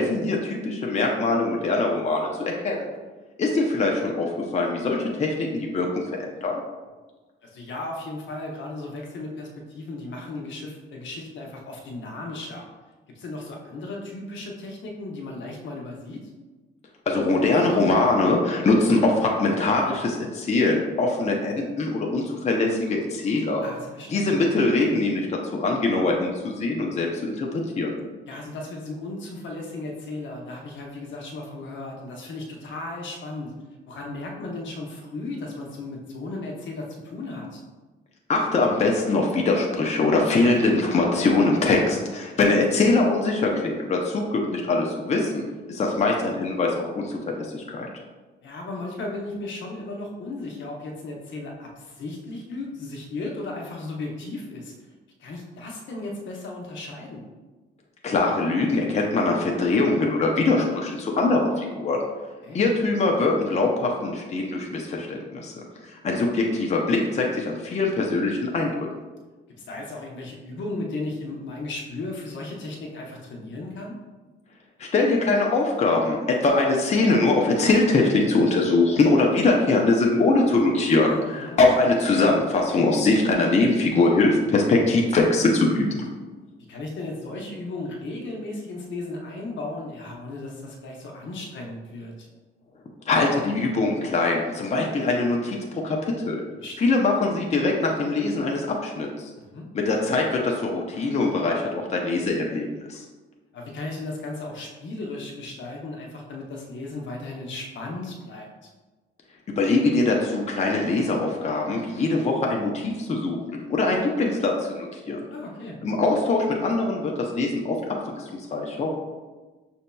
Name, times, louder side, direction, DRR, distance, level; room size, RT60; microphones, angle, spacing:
voice 1, 0.0-2.9 3.4-6.6 17.1-23.6 24.1-27.9 38.3-47.9 58.0-62.0 62.5-65.5 65.9-68.7 74.8-86.0 93.1-96.4 96.8-99.3 99.7-103.0 109.6-115.2 115.8-118.9, left 3 dB, 35° left, 0 dB, 0.6 m, -22 dB
voice 2, 7.4-12.7 13.1-16.2 23.6-24.5 28.3-33.5 33.9-37.6 42.4-42.6 48.4-54.7 55.2-57.2 62.4-62.6 69.6-74.0 81.0-81.6 86.7-92.3 96.6-96.9 99.4-99.7 103.5-108.7 115.3-115.8, left 2 dB, 70° left, 0 dB, 0.9 m, -35 dB
6.3 x 2.7 x 2.2 m, 1.3 s
cardioid pair, 90°, 20 cm